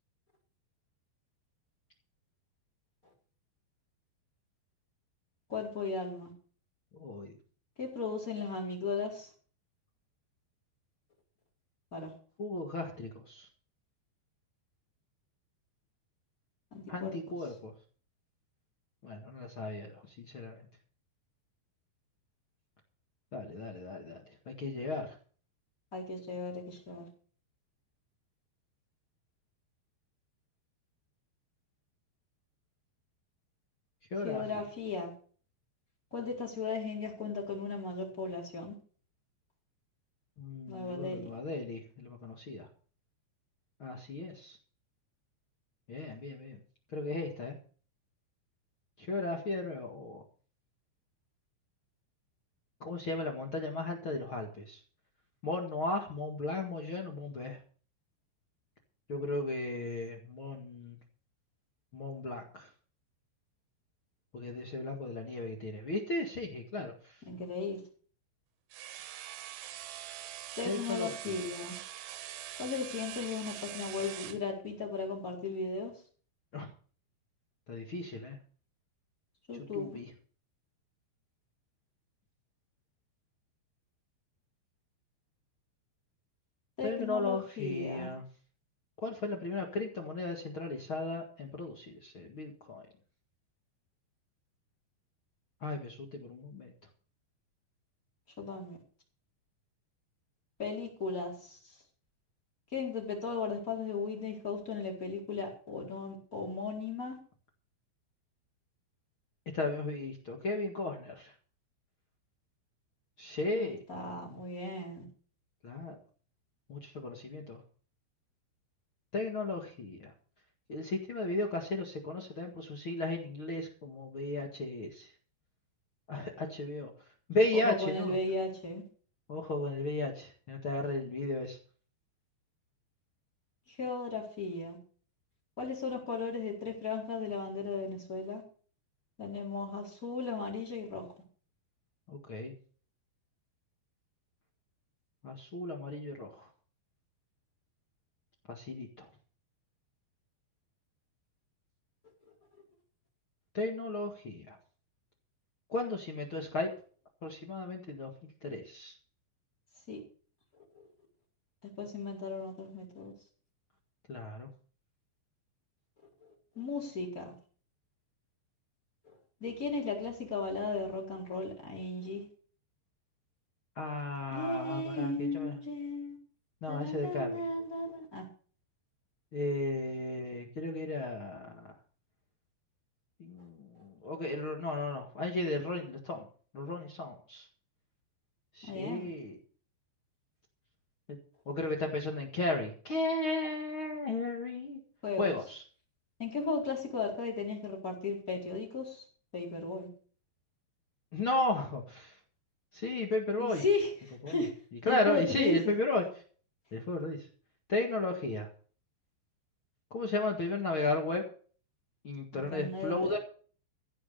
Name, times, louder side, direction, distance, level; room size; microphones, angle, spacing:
voice 1, 5.5-6.3 7.8-9.3 11.9-12.1 16.7-17.2 25.9-27.0 34.2-35.1 36.1-38.7 40.7-41.3 67.3-67.8 70.6-71.8 72.6-75.9 79.5-80.0 86.8-88.1 98.4-98.8 100.6-101.6 102.7-107.2 113.5-115.0 127.5-128.8 133.8-134.8 135.6-138.4 139.2-141.0 159.9-160.0 161.8-163.1 166.6-167.3 169.4-172.2 174.3-176.2 176.7-178.2 188.7-189.1 195.0-195.3 196.2-199.0 199.3-199.9 203.4-203.9 204.3-204.5 204.9-205.7 212.3-213.2, left 4 dB, 20° left, 4.5 m, -36 dB
voice 2, 6.9-7.3 12.4-13.5 16.9-17.7 19.0-20.6 23.3-25.2 34.1-34.4 40.4-42.7 43.8-44.6 45.9-46.6 46.9-47.6 49.0-50.2 52.8-54.8 55.4-57.6 59.1-61.0 61.9-62.7 64.3-67.2 70.6-71.4 76.5-76.7 77.7-78.4 79.8-80.1 86.8-88.2 89.0-92.8 95.6-96.7 109.5-111.3 113.2-113.8 115.6-116.0 116.7-117.6 119.1-120.1 120.7-125.1 126.1-126.9 127.3-128.2 129.3-131.6 142.1-142.5 145.2-146.5 148.5-149.1 153.5-154.6 155.7-156.7 157.2-159.0 164.1-164.5 173.8-175.6 176.6-177.4 179.3-181.7 183.2-186.3 186.5-187.5 188.5-189.4 191.5-194.8 195.2-195.6 201.1-202.2 202.7-203.6 204.2-204.5 204.8-206.0 206.7-207.3 207.7-208.5 209.9-211.2 212.0-213.2, left 2 dB, 45° left, 1.7 m, -35 dB
sound 1, 68.7-74.4, right 12 dB, 75° right, 2.3 m, -44 dB
15.5 x 7.7 x 6.9 m
omnidirectional pair, 5.2 m